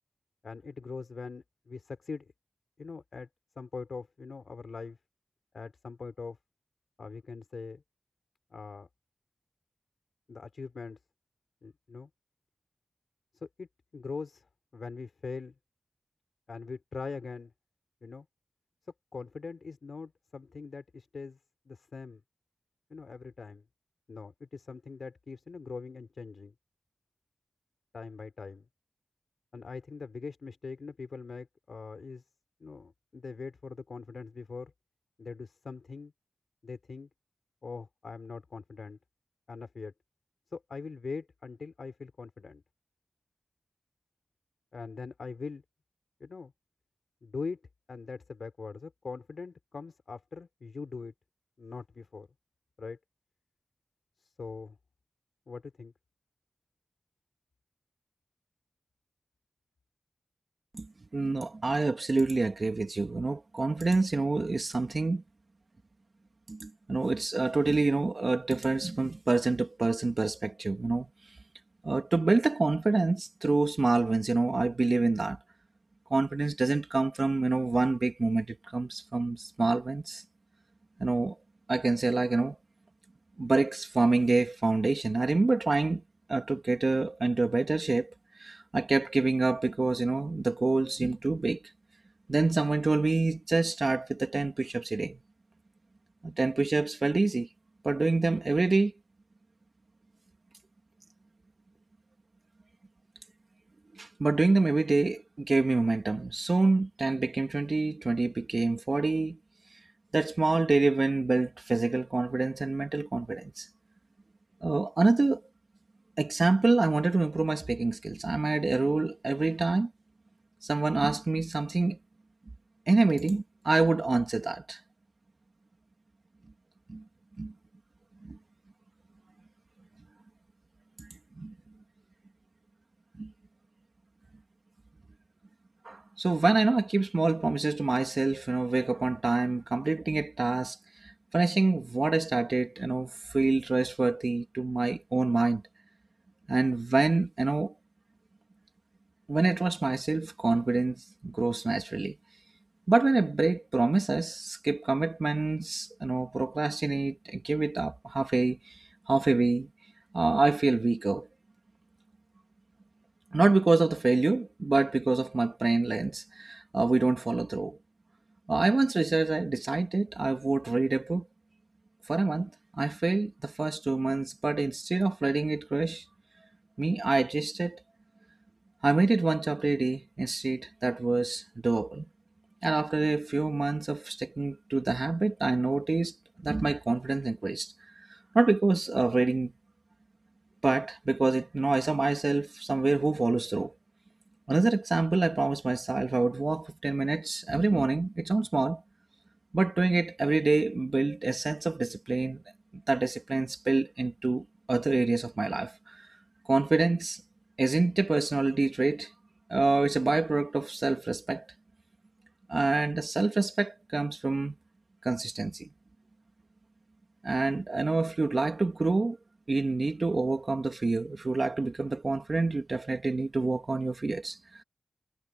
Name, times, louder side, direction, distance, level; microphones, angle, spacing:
voice 1, 0.4-2.3 2.8-3.3 3.6-5.0 5.5-6.4 7.0-7.8 8.5-8.9 10.3-11.0 11.6-12.1 13.3-13.7 13.9-14.5 14.7-15.5 16.5-17.5 18.0-18.3 19.1-21.4 21.7-22.2 22.9-23.6 24.1-26.5 27.9-28.7 29.5-32.2 32.6-34.7 35.2-36.1 36.6-37.1 37.6-39.0 39.5-39.9 40.5-42.6 44.7-45.6 46.2-46.5 47.2-47.6 47.9-51.1 51.6-52.3 52.8-53.0 54.2-54.8 55.5-55.9, left 4 dB, 90° left, 5.2 m, -42 dB
voice 2, 61.1-65.2 66.5-71.1 71.8-75.4 76.1-80.2 81.0-81.3 81.7-82.5 83.4-86.0 86.3-88.1 88.4-91.6 92.3-95.2 96.2-97.5 97.8-98.9 103.9-109.4 110.1-113.7 114.6-115.4 116.2-119.9 120.6-122.0 122.9-124.8 126.9-127.0 127.4-127.5 128.2-128.4 131.4-131.5 133.2-133.3 135.8-140.8 141.0-145.6 146.5-147.7 149.3-152.2 152.9-158.8 159.1-159.7 160.1-161.3 163.3-167.8 168.5-171.2 172.1-172.5 172.8-176.0 176.8-177.8 178.8-182.0 182.6-186.1 186.4-187.7 188.3-189.5 190.6-193.7 194.5-198.8 199.5-202.4 202.7-206.1 206.5-207.2 207.6-209.1 209.5-211.4 212.5-214.5 215.0-215.7 217.2-219.2 219.5-224.4, right 3 dB, 55° right, 2.9 m, -27 dB
wide cardioid pair, 80°, 0 cm